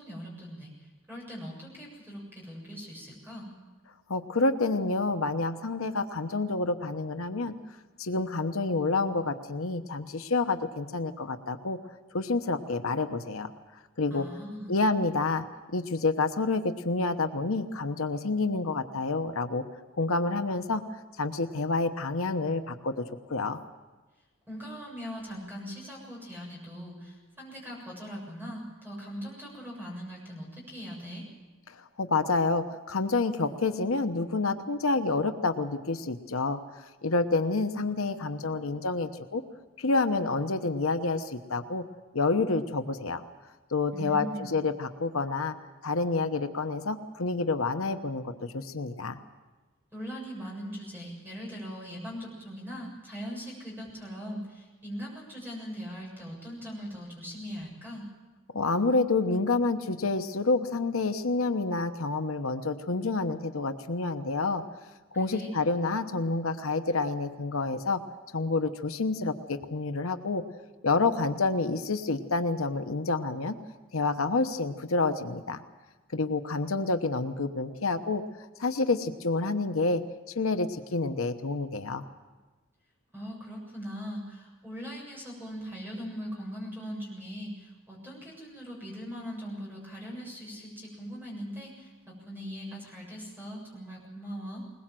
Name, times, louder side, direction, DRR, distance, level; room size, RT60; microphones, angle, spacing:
voice 1, 0.0-3.5 14.1-14.7 24.5-31.3 43.9-44.5 49.9-58.1 65.3-65.5 83.1-94.7, equal, 10° right, -2 dB, 7.3 m, -40 dB
voice 2, 4.1-7.5 8.0-11.8 12.1-13.5 14.0-14.3 14.7-19.6 20.0-20.8 21.2-23.0 23.3-23.6 31.7-39.4 39.8-41.8 42.1-43.2 43.7-45.5 45.8-49.2 58.5-64.6 65.1-68.0 68.3-70.4 70.8-73.5 73.9-75.6 76.1-78.2 78.6-80.0 80.3-82.0, left 3 dB, 85° left, 8 dB, 1.0 m, -28 dB
21.0 x 20.5 x 7.7 m, 1.2 s
head